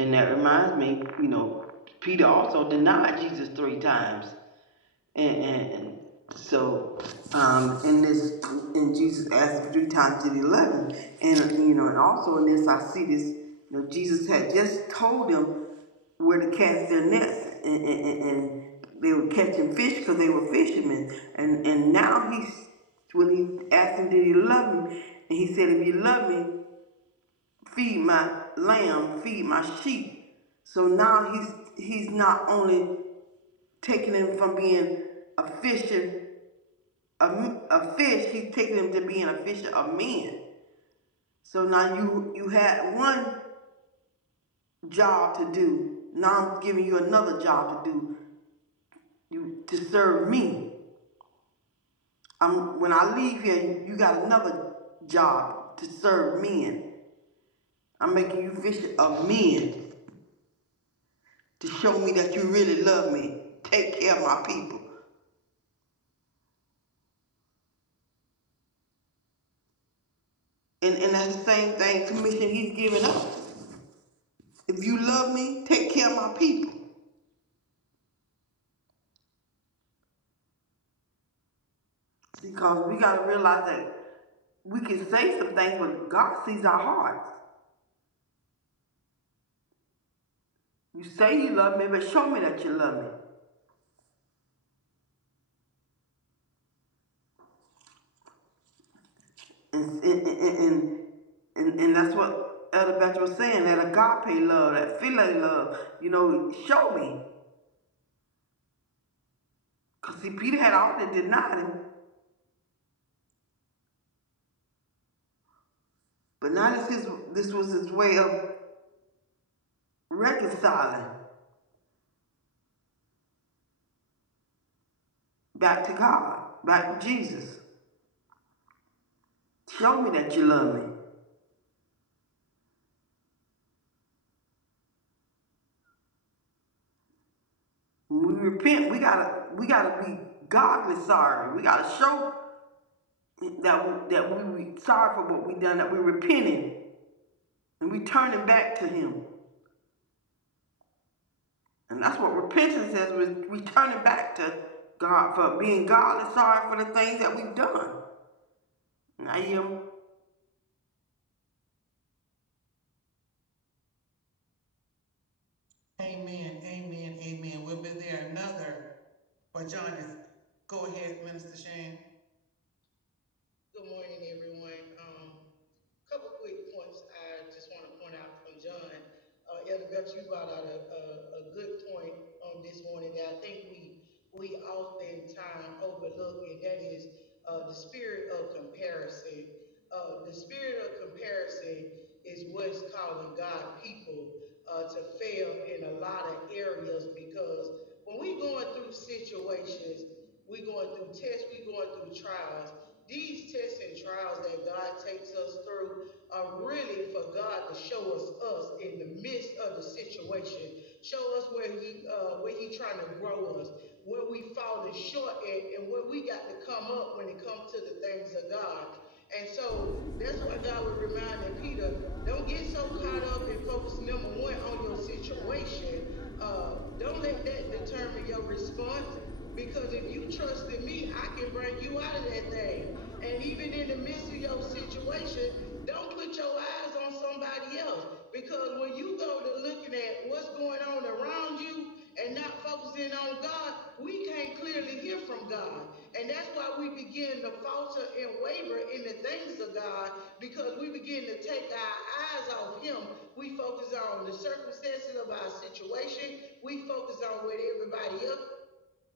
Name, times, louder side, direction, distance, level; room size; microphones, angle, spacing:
voice 1, 0.0-1.5 2.0-4.3 5.1-5.9 6.3-13.3 13.7-15.5 16.2-18.6 18.9-22.6 23.1-26.5 27.7-30.1 30.7-31.5 31.8-32.9 33.8-35.0 35.4-36.2 37.2-40.3 41.5-43.3 44.8-45.8 46.1-48.0 49.3-50.6 52.4-54.6 55.0-56.8 58.0-59.8 61.6-63.3 63.7-64.8 70.8-73.8 74.7-76.8 82.4-83.8 84.6-87.1 90.9-93.1 99.7-100.9 101.6-102.4 102.7-107.1 110.0-111.7 116.4-118.4 120.1-121.1 125.5-127.6 129.7-130.9 138.1-140.2 140.5-142.3 143.4-146.6 147.8-149.2 151.9-154.6 155.0-157.9 159.2-159.7, right 3 dB, 85° right, 4.3 m, -24 dB
voice 2, 166.0-168.8 169.5-170.1 170.7-172.0, right 3 dB, 70° right, 6.5 m, -38 dB
voice 3, 173.7-175.4 176.1-179.0 179.5-182.1 182.4-183.9 184.3-187.1 187.4-189.4 189.9-191.9 192.2-194.3 194.6-197.8 198.1-202.7 203.1-219.9 220.2-222.0 222.2-229.2 229.5-258.4, left 2 dB, 45° left, 6.7 m, -37 dB
sound 1, 219.7-235.9, equal, 20° left, 2.8 m, -40 dB
27.5 x 22.5 x 8.1 m
head